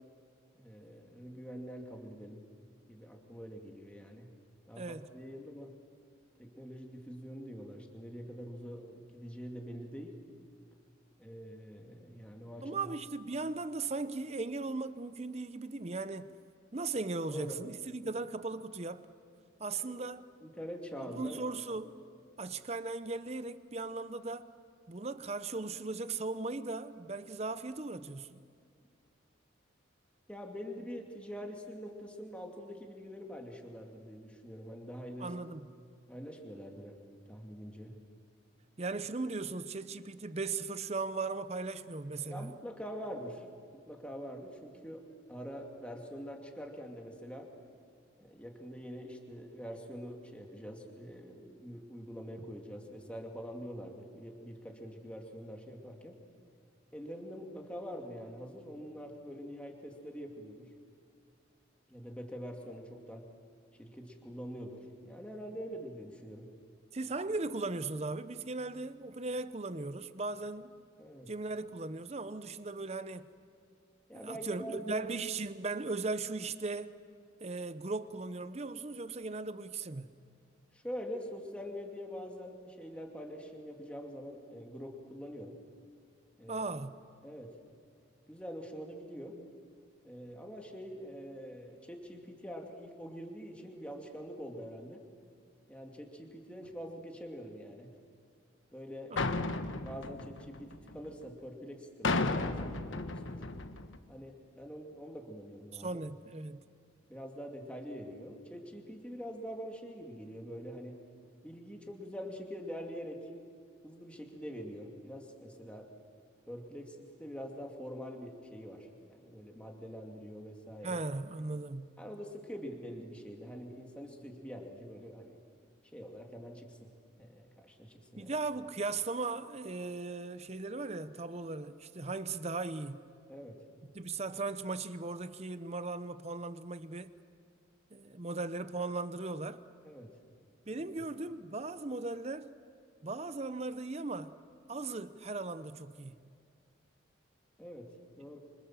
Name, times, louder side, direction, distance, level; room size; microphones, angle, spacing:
voice 1, 0.5-2.4 2.9-4.3 4.7-5.7 6.4-10.2 11.2-12.9 17.3-17.6 19.7-19.9 20.4-21.5 30.3-35.3 36.1-37.0 37.3-38.0 42.3-43.5 43.7-47.5 48.2-56.2 56.9-60.7 61.9-63.3 63.8-66.5 71.0-71.3 74.1-75.1 80.7-85.6 86.4-86.7 87.2-87.6 88.3-89.4 90.0-95.0 95.7-97.9 98.7-99.1 99.7-103.4 104.1-106.0 107.1-111.0 111.4-113.3 113.8-115.9 116.5-121.0 122.0-125.4 125.9-126.9 127.2-128.3 133.3-133.6 139.8-140.1 140.7-140.8 147.6-148.4, equal, 5° left, 2.5 m, -45 dB
voice 2, 4.8-5.1 12.6-16.3 16.7-19.1 19.6-20.2 21.0-22.0 22.4-24.5 24.9-28.4 35.2-35.6 38.8-42.5 66.9-70.7 71.3-73.3 74.1-76.9 77.4-80.1 86.5-86.9 99.1-99.6 105.7-106.6 120.8-122.0 128.2-133.0 133.9-137.1 137.9-139.6 140.7-142.5 143.0-144.3 144.7-146.3, right 3 dB, 35° right, 0.8 m, -38 dB
sound 1, 99.2-101.1 102.0-104.0, left 3 dB, 85° left, 1.2 m, -34 dB
26.5 x 25.5 x 7.5 m
head